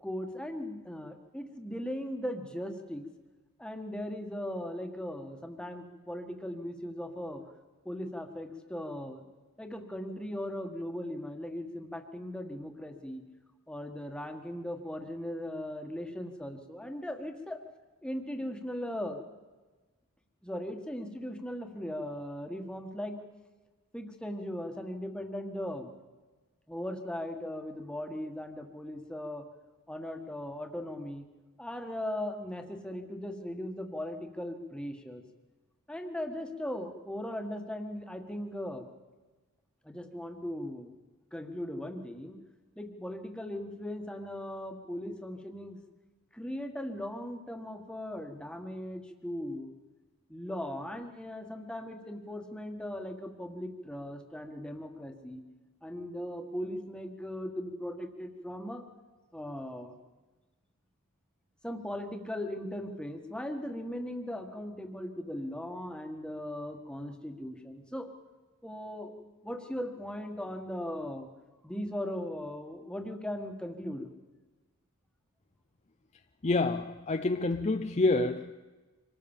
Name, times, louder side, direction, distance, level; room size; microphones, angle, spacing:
voice 1, 0.0-3.0 3.6-7.4 7.8-9.2 9.6-13.2 13.7-17.6 18.0-19.2 20.4-23.2 23.9-25.9 26.7-29.4 29.9-31.3 31.6-35.2 35.9-38.9 39.8-40.9 41.3-42.4 42.7-45.8 46.3-49.7 50.3-55.4 55.8-58.8 59.3-60.0 61.6-68.1 68.6-69.1 69.4-71.3 71.6-74.1, left 1 dB, 5° left, 1.7 m, -38 dB
voice 2, 76.4-78.5, left 2 dB, 30° left, 0.6 m, -27 dB
25.0 x 18.0 x 7.3 m
head